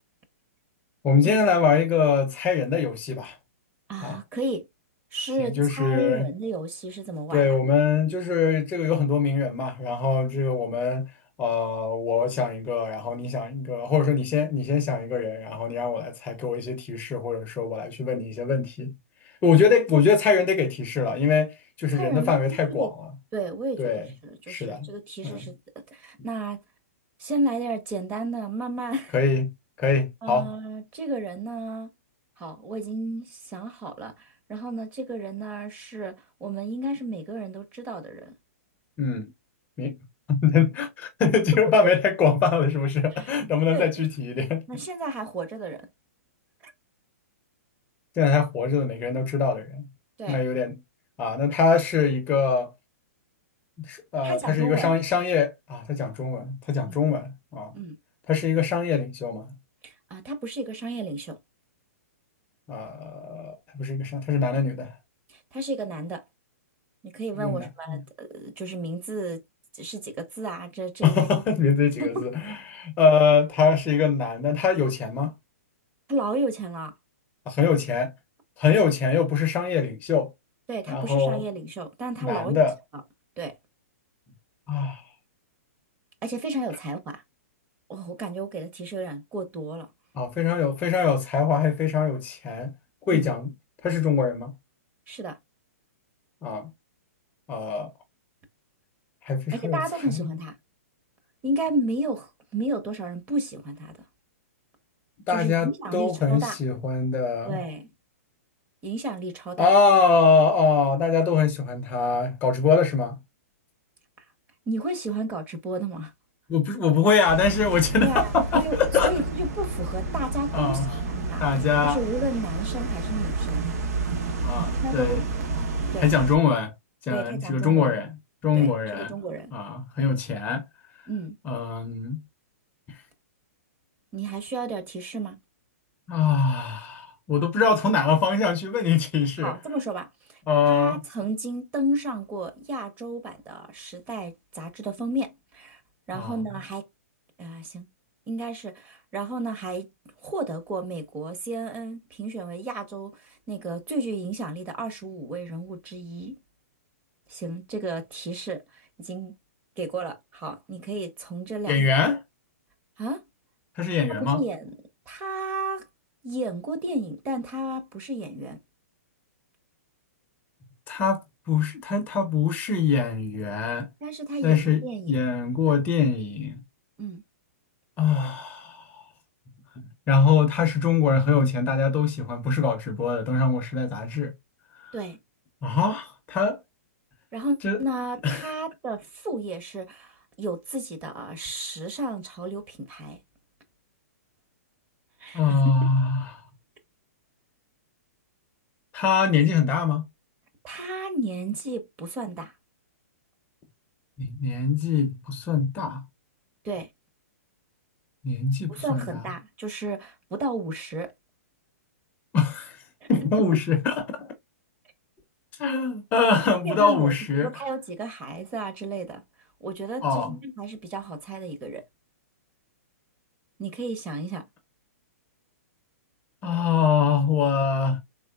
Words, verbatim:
我们今天来玩一个猜人的游戏吧。啊，啊，可以，是行，就猜是人的游戏是怎么玩对，我呀？们就是这个有很多名人嘛，然后这个我们呃，我想一个，然后你想一个，或者说你先你先想一个人，然后你让我来猜，给我一些提示，或者说我来去问你一些问题。我觉得我觉得猜人得给提示了，因为就是人的猜人的范围太广提示，了。对，我也觉得对，是，就是的，是这个提示是，嗯，呃那先来点儿简单的，慢慢，可以可以，好，呃，这个人呢，好，我已经想好了，然后呢，这个人呢是我们应该是每个人都知道的人，嗯，你这个范围太广泛了，是不是？能不能再对，具体一点？那现在还活着的人，现在还活着的每个人都知道的人，那对，有点啊，那他是一个他呃，他是一个讲中文，商商业啊，他讲中文，他讲中文啊，嗯，他是一个商业领袖嘛，啊，他不是一个商业领袖，呃，他不是一个商，他是男的女的，他是一个男的。你可以问我什么？一个男，呃，就是名字是几个字啊？这这一类。名字有几个字？呃，他是一个男的，他有钱吗？他老有钱了，啊很有钱，很有钱，又不是商业领袖，对，他然不是商业后领袖，但他老有钱男的了，对，啊，而且非常有才华。我我感觉我给的提示有点过多了。啊，非常有非常有才华，还非常有钱，会嗯，讲，他是中国人吗？是的，啊，呃，还非而且常有大家都很喜才，欢他，应该没有没有多少人不喜欢他的，就是大家影响力都很超大，喜欢的。对，影响力超哦大。哦，大家都很喜欢他，搞直播的是吗？你会喜欢搞直播的吗？我不我不会啊，但是我觉得 对呀，这就所以这就不符合大家都喜啊，欢他，就是大家无论男生还是女生，啊，那都对，还对讲中文，对，他讲这个讲中文，中国人，中对，是个国人中国人，啊，很有钱，嗯，嗯你还需要点儿提示吗？啊，我都不知道从哪个方向去问你提好，示。这么说吧，他呃，曾经登上过亚洲版的《时代》杂志的封面，然后呢啊，还，呃，行，应该是，然后呢还获得过美国 C N N 评选为亚洲那个最具影响力的二十五位人物之一。行，这个提示已经给过了。好，你可以从这两个演员，啊，他是演他员吗？不是演，他演过电影，但他不是演员。他不是他他不是演员，但是他演过但是电影，演过电影嗯，啊。然后他是中国人，很有钱，大家都喜欢，不是搞直播的，登上过《时代》杂志对。啊。他然后这呢，他的副业是有自己的呃时尚潮流品牌，啊，他年纪很大吗？他年纪不算大，年年纪不算大，对，年纪不不算算大，很大，就是不到五十。不到五十，呃，不到五可以问我，比如说十他有几个孩子啊之类的，我觉得这应哦。该还是比较好猜的一个人，你可以想一想。啊，我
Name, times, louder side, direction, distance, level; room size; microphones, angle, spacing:
voice 1, 1.0-3.4 4.0-4.2 5.4-6.3 7.3-11.1 11.4-18.9 19.4-22.9 23.8-24.1 24.5-24.9 25.2-25.5 29.1-29.5 29.8-30.5 39.0-39.3 39.8-40.0 40.3-44.6 48.2-49.9 50.3-50.8 51.2-52.7 53.8-57.7 58.3-59.6 62.7-64.9 67.4-68.0 71.0-75.3 77.5-78.1 78.6-80.3 80.9-81.4 82.2-82.7 84.7-85.0 90.1-92.7 93.1-93.5 93.8-94.5 96.4-96.7 97.5-97.9 99.2-100.3 105.3-107.6 109.6-113.2 116.5-119.1 120.5-120.9 121.4-122.0 124.4-125.2 126.0-126.7 127.0-128.1 128.4-129.1 129.5-130.6 131.4-132.2 132.9-133.0 136.1-139.5 140.5-141.0 146.1-146.3 161.7-162.2 163.8-164.4 170.9-173.9 174.4-176.6 178.0-179.0 179.8-184.3 184.8-184.9 185.6-186.6 187.6-187.8 188.2-188.5 195.3-196.4 198.9-200.0 204.2-206.0 208.2-209.1 212.3-212.8 213.1-214.3 215.6-217.5 220.0-220.3 226.4-228.0, left 6 dB, 20° left, 0.5 m, -23 dB
voice 2, 3.9-4.7 5.1-7.5 21.9-22.3 22.8-22.9 23.3-25.6 25.9-26.6 27.2-29.1 30.2-31.9 32.4-36.2 36.4-38.4 43.1-43.3 43.7-44.1 44.7-45.8 46.6-46.7 50.2-50.4 54.2-55.0 56.9-57.0 57.7-58.0 59.8-61.4 65.3-66.2 67.0-69.4 69.7-71.3 72.0-72.2 76.1-76.9 80.7-82.6 83.4-83.5 86.2-87.2 87.9-89.9 93.1-93.3 95.1-95.4 99.5-100.5 101.4-104.0 105.3-106.6 107.4-107.9 108.8-109.7 114.7-116.1 118.0-118.8 119.0-121.4 121.8-123.7 124.6-125.3 125.9-126.2 127.1-128.0 128.5-129.5 131.1-131.3 134.1-135.4 139.4-140.4 140.7-145.8 146.1-146.8 147.4-147.9 148.3-149.9 150.2-156.4 157.3-159.3 159.8-161.9 163.0-163.2 164.2-164.7 165.1-165.9 166.2-168.6 174.0-175.2 177.0-177.2 184.9-185.2 187.3-193.2 195.2-195.9 200.6-202.5 206.6-206.9 208.7-211.1 216.6-217.1 217.4-219.2 219.6-221.8 223.6-224.4, right 2 dB, 20° right, 0.7 m, -32 dB
sound 1, 117.3-126.4, right 3 dB, 70° right, 0.8 m, -29 dB
3.7 x 3.1 x 2.2 m
hypercardioid pair, 150°, 9 cm